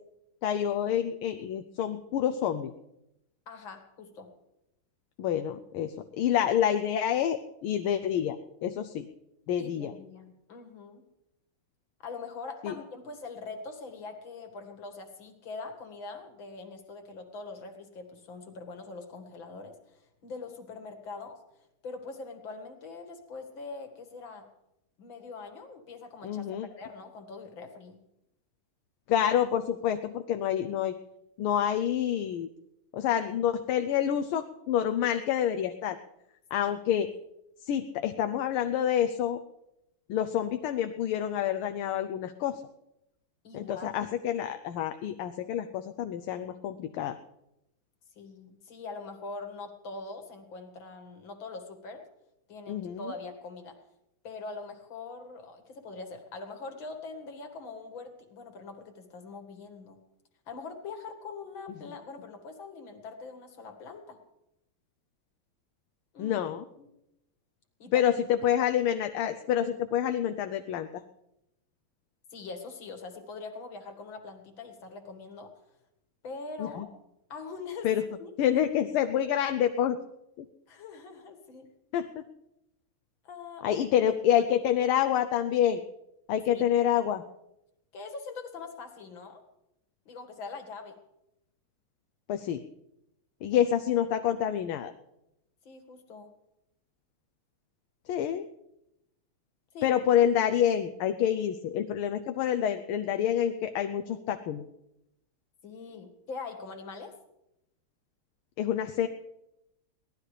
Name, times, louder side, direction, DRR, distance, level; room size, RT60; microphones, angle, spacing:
voice 1, 0.4-2.7 5.2-8.4 8.6-9.1 9.5-9.9 12.6-12.7 26.2-26.7 29.1-31.0 31.4-32.5 32.9-36.0 36.5-37.1 37.6-39.4 40.1-42.6 43.5-47.2 52.7-53.1 66.2-66.7 67.9-70.9 76.6-76.9 77.8-78.0 78.4-80.0 80.4-80.5 81.9-82.1 83.6-85.8 86.3-87.2 92.3-92.6 93.4-94.9 98.1-98.5 99.8-104.6 108.6-109.1, left 10 dB, 80° left, 8 dB, 1.6 m, -27 dB
voice 2, 3.5-4.4 9.6-11.0 12.0-21.4 21.8-24.5 25.0-28.0 36.5-36.7 43.4-43.9 48.2-52.0 52.5-53.8 54.2-60.0 60.5-64.2 66.1-66.4 66.8-66.9 67.8-68.1 72.3-75.5 76.2-76.9 77.3-77.9 78.2-78.3 80.7-81.7 83.2-83.8 84.3-84.4 86.5-86.7 87.9-89.4 90.1-91.0 93.4-93.6 95.7-96.3 99.7-99.9 105.6-107.1, left 4 dB, 60° left, 6 dB, 2.6 m, -43 dB
23.5 x 17.5 x 3.3 m, 0.86 s
omnidirectional pair, 2.4 m